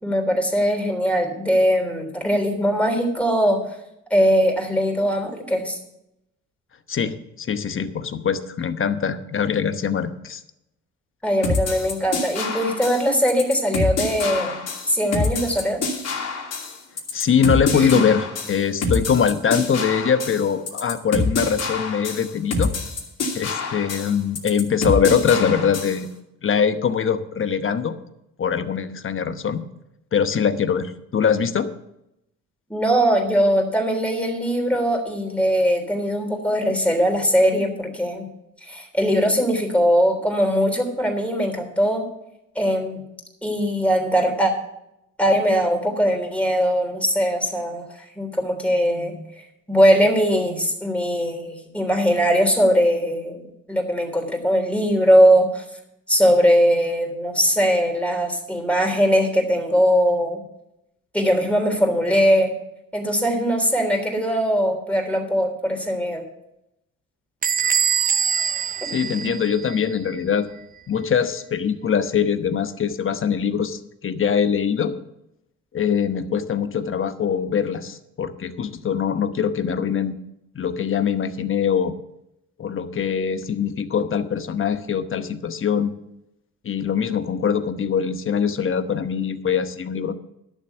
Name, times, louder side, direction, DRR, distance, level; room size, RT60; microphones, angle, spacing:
voice 1, 0.0-3.6 4.1-5.8 11.2-15.8 17.7-18.1 32.7-38.3 38.6-42.1 42.6-43.0 43.4-44.5 45.2-49.2 49.7-55.6 56.1-60.4 61.1-62.5 62.9-66.2 69.2-69.3, equal, 5° left, 2 dB, 3.5 m, -20 dB
voice 2, 6.9-10.4 17.1-22.7 23.3-26.1 26.4-27.9 28.4-29.6 30.1-31.7 68.9-70.5 70.9-74.9 75.7-80.2 80.5-82.0 82.6-85.9 86.6-90.1, left 7 dB, 45° left, 10 dB, 1.0 m, -22 dB
sound 1, 11.4-26.0, left 3 dB, 60° left, 2.8 m, -26 dB
Bell / Squeak, 67.4-69.9, right 7 dB, 30° right, 0.5 m, -23 dB
12.0 x 7.2 x 7.0 m, 0.83 s
cardioid pair, 90°, 30 cm